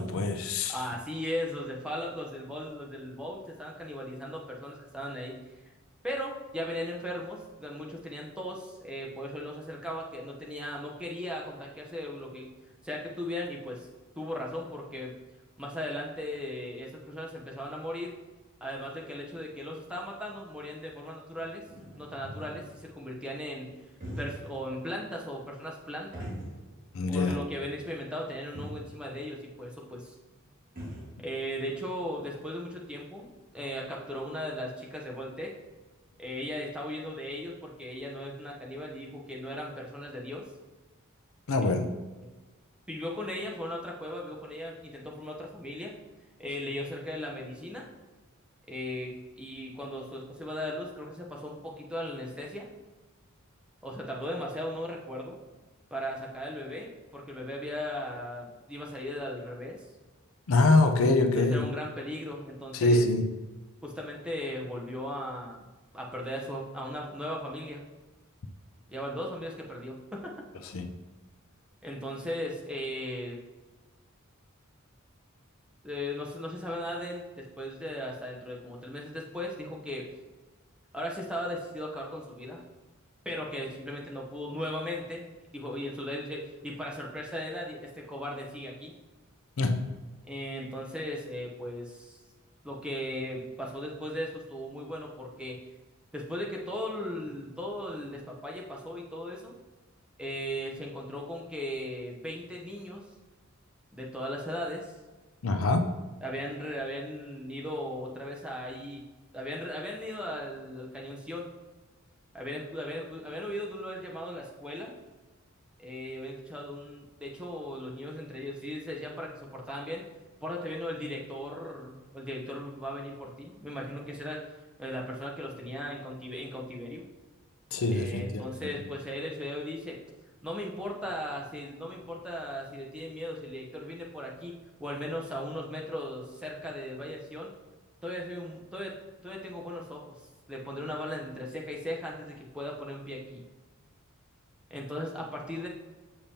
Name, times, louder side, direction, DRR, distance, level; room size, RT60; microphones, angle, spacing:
voice 1, 0.0-0.8 26.9-27.4 41.5-41.9 60.5-61.7 62.7-63.3 70.7-71.0 89.6-89.9 105.4-105.9 127.7-128.3, left 2 dB, 70° left, 6 dB, 0.5 m, -24 dB
voice 2, 0.7-5.4 6.0-12.5 12.8-13.9 14.2-15.1 15.6-18.1 18.6-21.7 21.9-23.7 24.2-26.3 27.1-30.2 31.2-35.5 36.2-40.4 41.6-41.7 42.9-45.9 46.4-47.9 48.7-52.7 53.8-55.4 55.9-59.9 61.4-63.0 63.8-65.7 65.9-67.8 68.9-70.3 71.8-73.4 75.8-80.1 80.9-82.6 83.2-85.2 85.5-88.9 90.3-92.2 92.6-95.6 96.1-99.6 100.2-103.0 103.9-105.0 106.2-109.0 109.3-111.5 112.3-115.0 115.8-120.0 120.4-124.4 124.8-127.0 127.9-130.0 130.4-134.5 134.8-137.5 138.0-139.0 139.2-140.2 140.5-143.4 144.7-145.7, left 1 dB, 5° right, -2 dB, 0.8 m, -37 dB
sound 1, 21.3-22.8 23.8-24.7 25.0-25.1 26.1-27.0 27.2-27.3 28.2-28.3 28.5-28.9 30.2-30.3 30.5-31.1, equal, 40° right, 1.7 m, -41 dB
6.9 x 5.1 x 2.8 m, 1.2 s
head